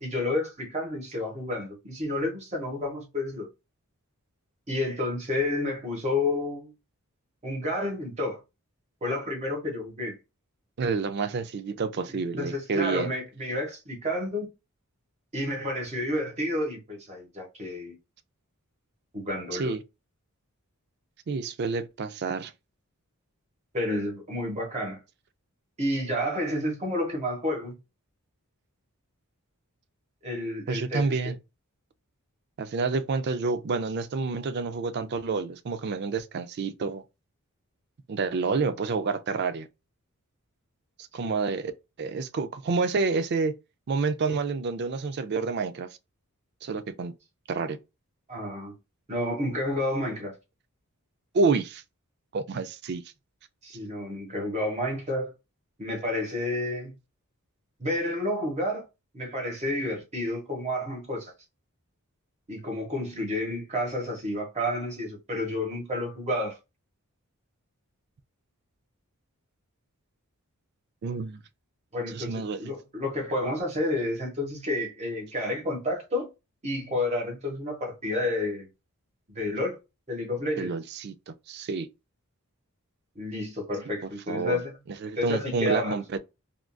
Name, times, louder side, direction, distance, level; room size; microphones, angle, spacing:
voice 1, 0.0-3.5 4.7-6.7 7.4-8.4 9.0-10.2 12.4-14.5 15.3-18.0 19.1-19.7 23.7-25.0 25.8-27.7 30.2-31.3 41.2-41.3 48.3-48.8 49.1-50.4 53.6-55.3 55.8-56.9 57.8-58.8 59.1-61.3 62.5-66.6 71.9-76.3 76.6-78.7 79.3-79.8 80.1-80.7 83.1-84.8 85.1-86.0, left 1 dB, 30° right, 1.1 m, -30 dB
voice 2, 10.8-13.1 19.5-19.8 21.3-22.5 30.7-31.4 32.6-37.0 38.1-39.7 41.1-41.7 42.0-43.5 43.9-45.9 46.6-47.1 47.5-47.8 51.3-51.8 52.3-53.0 71.0-71.4 72.1-72.7 80.6-81.9 84.3-84.6 85.0-86.2, right 4 dB, 50° right, 0.4 m, -28 dB
3.6 x 2.4 x 2.2 m
head